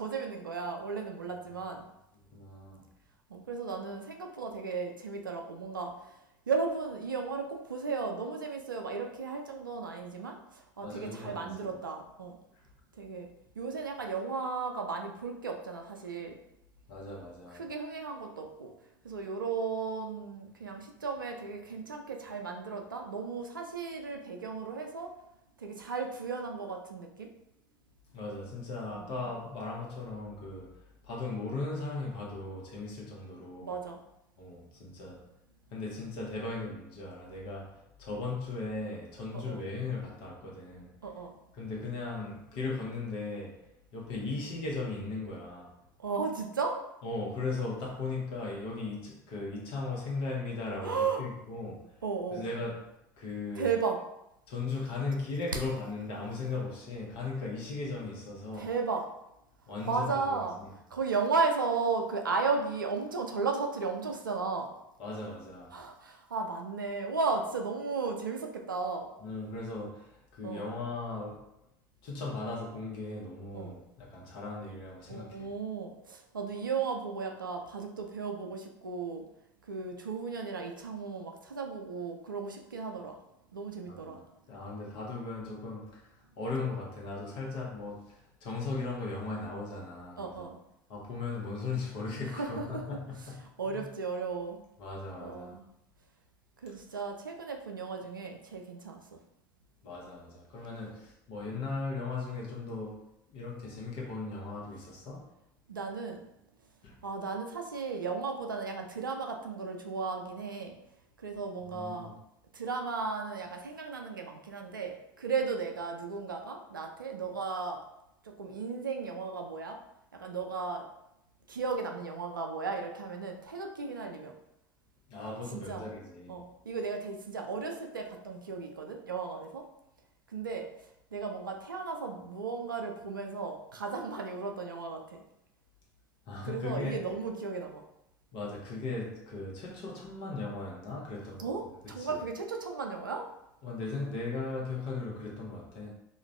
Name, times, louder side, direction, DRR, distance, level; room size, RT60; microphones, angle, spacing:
voice 1, 0.0-1.9 3.3-5.9 6.5-12.4 13.0-13.3 13.6-16.4 17.5-18.7 19.0-25.1 25.6-27.3 28.9-29.1 33.6-34.0 39.3-39.6 41.0-41.4 46.0-46.8 50.8-51.2 52.0-52.4 53.6-54.0 58.6-59.0 59.9-60.6 60.9-64.7 65.7-69.1 70.4-70.6 73.5-73.8 75.1-79.3 79.7-83.2 83.5-84.2 90.2-90.6 92.4-92.8 93.6-94.6 95.2-95.7 96.6-99.0 105.7-106.2 107.0-110.7 111.2-112.1 112.5-117.8 118.2-119.8 120.1-120.9 121.5-124.3 125.5-125.9 126.3-129.6 130.3-130.7 131.1-135.2 136.4-137.8 141.4-143.3, right 4 dB, 85° right, 3 dB, 0.4 m, -35 dB
voice 2, 2.3-2.8 10.8-11.8 16.9-17.7 28.1-33.7 34.4-35.3 35.7-41.0 41.5-43.6 43.9-45.8 47.0-52.0 52.3-52.9 53.2-53.7 54.5-58.7 59.7-60.7 65.0-65.8 69.2-71.5 72.0-75.5 83.9-84.2 84.5-90.5 90.9-93.9 94.8-95.6 99.8-105.3 106.8-107.0 111.7-112.1 125.1-126.4 136.3-137.0 138.3-141.5 141.8-142.2 143.6-145.9, left 3 dB, 50° left, -2 dB, 0.9 m, -38 dB
2.4 x 2.2 x 3.2 m, 0.82 s
figure-of-eight pair, 65°, 11 cm